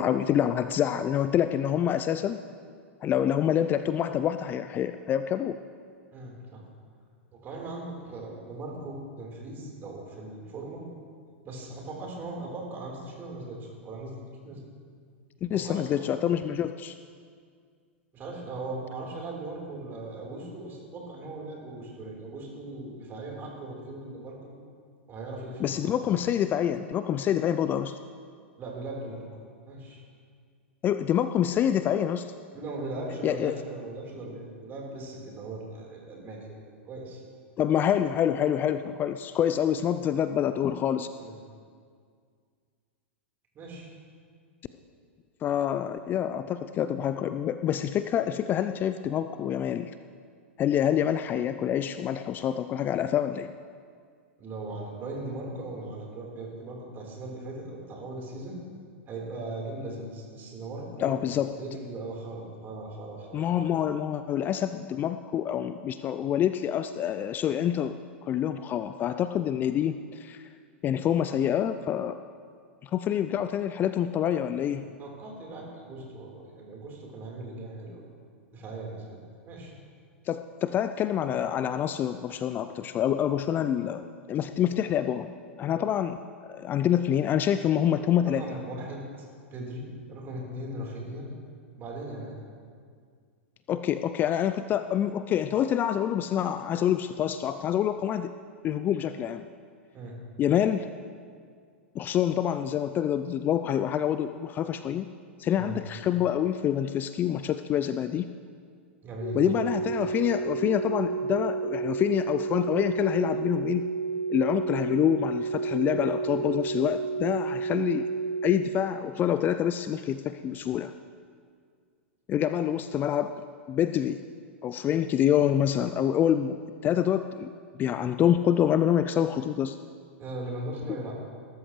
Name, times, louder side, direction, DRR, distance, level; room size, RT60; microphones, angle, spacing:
voice 1, 0.0-2.4 3.0-5.6 15.4-16.9 25.6-27.9 30.8-32.3 33.2-33.5 37.6-41.1 45.4-49.9 50.6-53.5 61.0-61.5 63.3-68.0 68.2-70.4 70.8-72.2 72.8-74.9 80.3-85.3 85.6-86.2 86.5-88.4 93.7-98.3 98.6-99.5 100.4-100.9 101.9-105.1 105.4-108.3 109.3-113.8 114.3-118.1 118.4-120.9 122.3-123.4 123.7-124.2 124.6-127.5 127.8-129.8, left 10 dB, 30° left, 10 dB, 0.4 m, -26 dB
voice 2, 6.1-6.7 7.4-10.9 11.4-14.2 14.4-14.6 15.5-16.2 18.1-24.5 25.1-26.1 28.6-29.2 29.6-30.0 32.5-36.6 36.8-37.2 41.2-41.4 43.5-43.9 54.4-58.6 59.1-63.5 74.7-78.0 78.5-79.2 79.4-79.7 88.3-89.0 89.5-91.3 91.8-92.3 99.9-100.2 105.6-105.7 109.0-109.6 130.2-131.1, right 2 dB, 30° right, -2 dB, 4.1 m, -39 dB
sound 1, 109.2-118.7, right 4 dB, 50° left, 1.6 m, -31 dB
21.0 x 13.0 x 3.2 m, 2.1 s
figure-of-eight pair, 100°, 7 cm